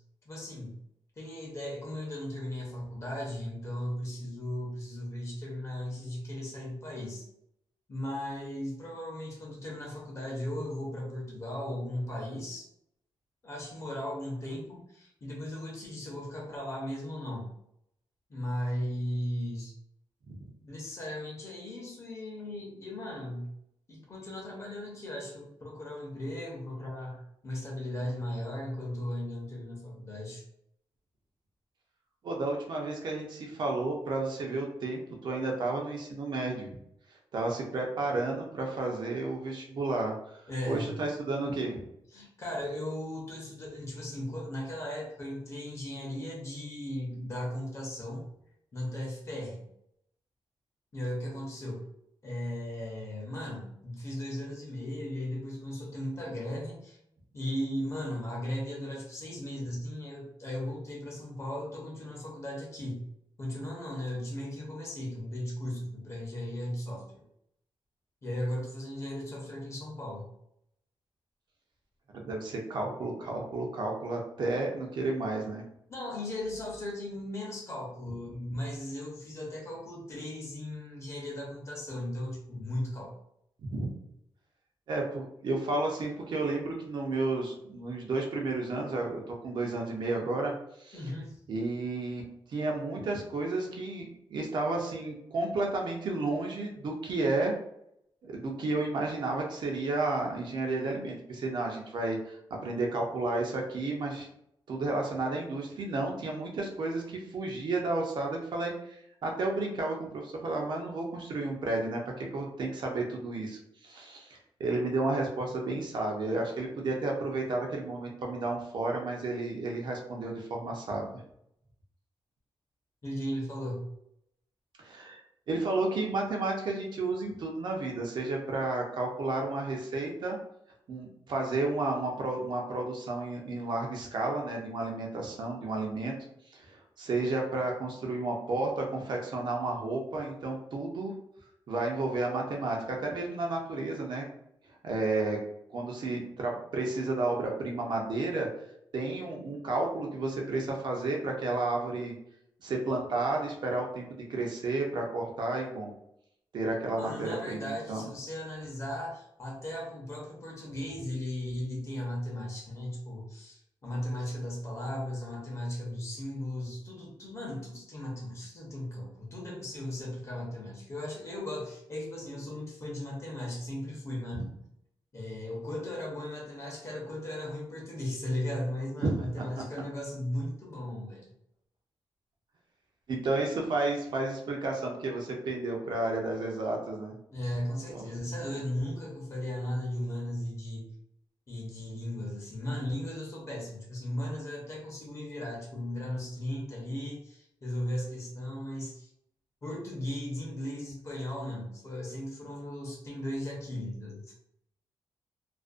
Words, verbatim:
Tipo assim, tem a ideia, como eu ainda não terminei a faculdade, então eu preciso, preciso ver de terminar antes de querer sair do país. Mas provavelmente quando eu terminar a faculdade, ou eu vou para Portugal, ou algum país, acho que morar algum tempo, e depois eu vou decidir se eu vou ficar para lá mesmo ou não. Mas necessariamente é isso e, e, mano, e continuar trabalhando aqui. Eu acho que procurar um emprego, procurar uma estabilidade maior enquanto eu ainda não termino a faculdade. Pô, da última vez que a gente se falou, para você ver o tempo, tu ainda estava no ensino médio, estava se preparando para fazer o vestibular. Hoje tu É, está estudando o quê? cara, eu tô estudando, tipo assim, qu- naquela época eu entrei em engenharia de, da computação na U F P R. E aí o que aconteceu? É, mano, fiz dois anos e meio, e aí depois começou a ter muita greve. E, mano, a greve ia durar tipo seis meses, assim. Aí eu, aí eu voltei para São Paulo e tô continuando a faculdade aqui. Continuando, não, né? Eu te- meio que recomecei, que eu mudei de curso, fui para engenharia de software. E aí agora eu tô fazendo engenharia de software aqui em São Paulo. Cara, deve ser cálculo, cálculo, cálculo até não querer mais, né? Não, engenharia de software tem menos cálculo, mas eu fiz até cálculo três em engenharia da computação, então, tipo, muito cálculo. É, por- eu falo assim porque eu lembro que no meus, nos dois primeiros anos, eu eu tô com dois anos e meio agora, Uhum. e tinha muitas coisas que estavam assim completamente longe do que é, do que eu imaginava que seria a engenharia de alimentos. Pensei, não, a gente vai aprender a calcular isso aqui, mas tudo relacionado à indústria. E não, tinha muitas coisas que fugia da alçada que eu falei, até eu brincava com o professor, falava, mas eu não vou construir um prédio, né? Para que que eu tenho que saber tudo isso? Ele me deu uma resposta bem sábia. Eu acho que ele podia ter aproveitado aquele momento para me dar um fora, mas ele, ele respondeu de forma sábia. E o que ele falou? Ele falou que matemática a gente usa em tudo na vida, seja para calcular uma receita, um- fazer uma, uma, pro- uma produção em, em larga escala, né, de uma alimentação, de um alimento, seja para construir uma porta, confeccionar uma roupa, então tudo vai envolver a matemática, até mesmo na natureza, né? É, quando se tra- precisa da obra-prima madeira, tem um, um cálculo que você precisa fazer para aquela árvore ser plantada, esperar o tempo de crescer para cortar e, bom, ter aquela Mano, na matéria-prima. verdade, se Então, você analisar, até a- o próprio português, ele, ele tem a matemática, né? Tipo, a matemática das palavras, a matemática dos símbolos, tudo, tudo, mano, tudo tem matemática, tudo tem cálculo, tudo é possível você aplicar matemática. Eu acho, eu gosto, é que, tipo assim, eu sou muito fã de matemática, sempre fui, mano. É, o quanto eu era bom em matemática era o quanto eu era ruim em português, tá ligado? Mas, mano, matemática é um negócio muito bom, velho. então isso faz, faz explicação porque você pendeu para a área das exatas, né? É, com Top. certeza. Você é doido, nunca que eu faria nada de humanas e de e de línguas, assim. Mano, línguas eu sou péssimo. Tipo assim, humanas eu até consigo me virar, tipo, me virar nos trinta ali, resolver as questões, mas português, inglês e espanhol, mano, foi, sempre foram meus tendões de Aquiles.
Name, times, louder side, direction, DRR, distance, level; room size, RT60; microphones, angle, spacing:
voice 1, 0.3-0.7 1.2-7.2 7.9-12.7 13.4-17.5 18.3-19.7 20.6-23.5 23.9-30.4 40.5-40.9 42.1-48.2 48.7-49.6 50.9-51.9 52.2-57.0 57.3-63.0 63.4-67.2 68.2-70.3 75.9-83.1 90.9-91.4 123.0-123.9 157.0-174.5 175.1-181.2 187.3-190.9 191.5-199.1 199.6-204.3, left 1 dB, 35° left, -2 dB, 0.7 m, -37 dB
voice 2, 32.2-36.7 37.3-41.8 72.1-75.6 83.6-83.9 84.9-90.5 90.8-91.0 91.5-97.5 98.3-102.4 102.6-104.3 104.7-121.1 124.8-125.2 125.5-130.4 130.9-136.1 136.5-141.1 141.7-144.3 144.8-145.4 145.7-148.5 148.9-152.1 152.6-155.9 156.5-158.1 179.0-179.5 183.1-187.2 187.9-188.0 188.5-188.6, right 2 dB, 60° right, 0 dB, 0.5 m, -32 dB
2.4 x 2.1 x 2.4 m, 0.75 s
wide cardioid pair, 170°, 9 cm